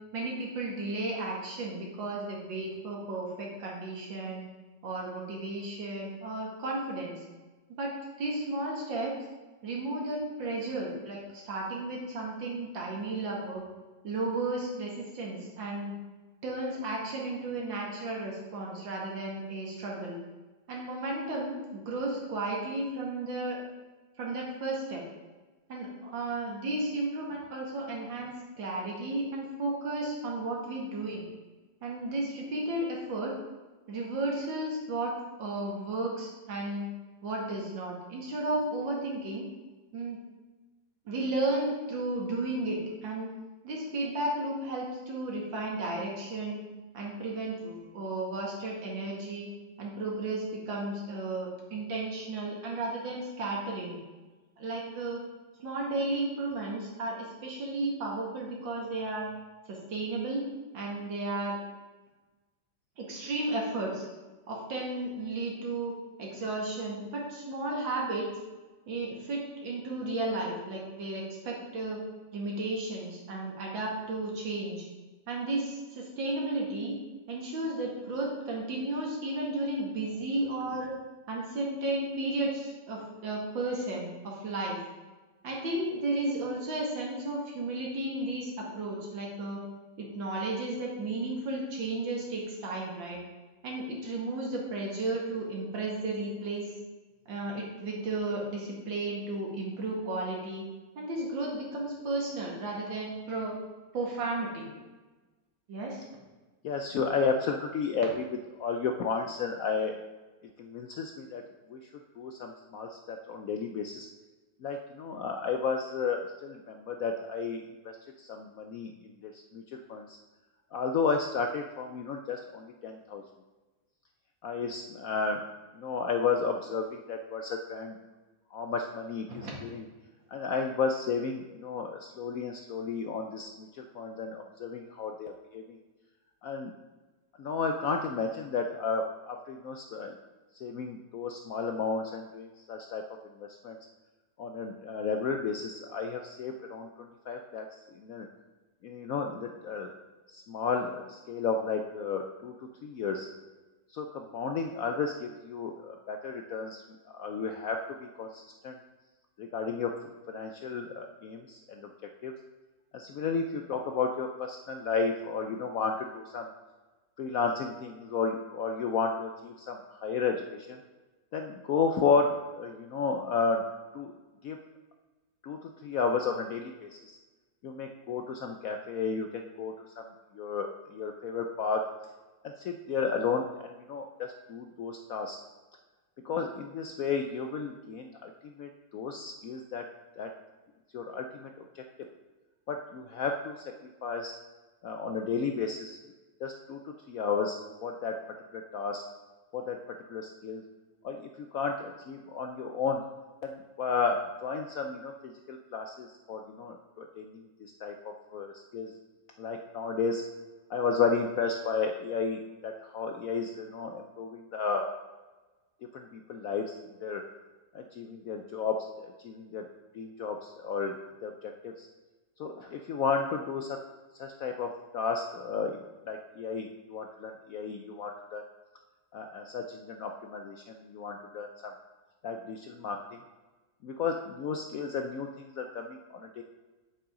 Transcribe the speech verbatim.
Many people delay action because they wait for perfect condition or motivation or confidence. But these small steps remove that pressure, like starting with something tiny lower, lowers resistance and turns action into a natural response rather than a struggle. And momentum grows quietly from the from that first step. And uh, this improvement also enhance clarity and focus on what we're doing. And this repeated effort reverses what uh, works and what does not. Instead of overthinking, mm, we learn through doing it. And this feedback loop helps to refine direction and prevent uh, wasted energy, and progress becomes uh, intentional and rather than scattering. Like uh, small daily improvements are especially powerful because they are sustainable, and they are extreme efforts often lead to exhaustion, but small habits eh, fit into real life, like they respect uh, limitations and adapt to change. And this sustainability ensures that growth continues even during busy or uncertain periods of the person of life. I think there is also a sense of humility in this approach, like uh, it acknowledges that meaningful changes takes time, right? And it removes the pressure to impress the replace uh, it with the discipline to improve quality, and this growth becomes personal rather than pro performative. Yes. Yes, you, I absolutely agree with all your points, and I it convinces me that we should do some small steps on daily basis. Like you know, uh, I was uh, still remember that I invested some money in this mutual funds, although I started from you know just only ten thousand. I is uh, you know I was observing that what's a trend, how much money it is giving, and I was saving you know slowly and slowly on this mutual funds and observing how they are behaving. And no, I can't imagine that uh, after you know s- uh, saving those small amounts and doing such type of investments on a uh, regular basis, I have saved around twenty-five lakhs in a in you know in that uh, small scale of like uh, two to three years. So compounding always gives you uh, better returns. You, uh, you have to be consistent regarding your f- financial uh, aims and objectives. And similarly, if you talk about your personal life, or you know want to do some freelancing things, or or you want to achieve some higher education, then go for uh, you know uh, to give two to three hours on a daily basis. You may go to some cafe, you can go to some your your favorite park and sit there alone and you know just do those tasks, because in this way you will gain ultimate those skills that that is your ultimate objective. But you have to sacrifice uh, on a daily basis just two to three hours for that particular task, for that particular skill. Or if you can't achieve on your own, then uh, join some you know physical classes for you know to attaining this type of uh, skills. Like nowadays I was very impressed by AI, that how AI is you know improving the different people lives in their achieving their jobs, achieving their dream jobs or their objectives. So if you want to do such such type of task, uh, like AI, you want to learn AI, you want to learn uh, uh, search engine optimization, you want to learn some like digital marketing, because new skills and new things are coming on a day.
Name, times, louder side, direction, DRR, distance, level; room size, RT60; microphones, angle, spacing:
voice 1, 0.1-4.4 4.8-7.2 7.8-9.1 9.6-13.6 14.0-15.9 16.4-20.2 20.7-23.6 24.2-25.0 25.7-31.3 31.8-33.3 33.9-35.1 35.4-36.9 37.2-39.4 39.9-40.2 41.1-43.3 43.6-46.6 46.9-49.5 49.8-54.0 54.6-55.2 55.6-59.3 59.7-60.4 60.7-61.6 63.0-64.1 64.5-68.3 68.9-72.0 72.3-74.9 75.3-76.9 77.3-81.0 81.3-84.8 85.4-89.6 90.0-93.2 93.6-96.7 97.3-100.6 101.0-103.5 103.9-104.7 105.7-106.0 129.3-129.5, right 2 dB, 90° right, -2 dB, 2.6 m, -33 dB
voice 2, 106.6-108.3 108.6-110.0 110.6-111.4 111.7-111.8 112.2-114.1 114.6-120.2 120.7-123.2 124.4-125.4 125.7-128.0 128.5-129.9 130.3-135.8 136.4-136.7 137.4-140.1 140.5-143.0 143.4-143.8 144.4-148.3 148.8-149.9 150.3-153.3 153.9-156.8 157.1-158.8 159.4-159.9 160.3-161.9 162.2-162.3 162.9-166.5 167.2-170.8 171.3-173.6 173.9-174.1 174.4-174.6 175.4-177.2 177.6-180.0 180.3-181.9 182.4-185.4 186.2-189.9 190.2-190.3 190.9-191.5 192.7-193.6 194.0-194.3 194.8-196.0 196.4-196.8 197.1-198.2 198.5-199.0 199.5-199.8 200.1-200.6 201.0-203.0 203.4-208.9 209.4-210.2 210.7-214.9 215.9-216.7 217.0-217.2 217.7-219.7 219.9-220.9 221.2-221.9 222.4-223.8 224.2-225.8 226.1-228.4 229.1-231.7 232.2-233.2 233.8-236.4, left 5 dB, 75° left, 4 dB, 0.8 m, -33 dB
8.6 x 8.0 x 3.7 m, 1.2 s
omnidirectional pair, 2.0 m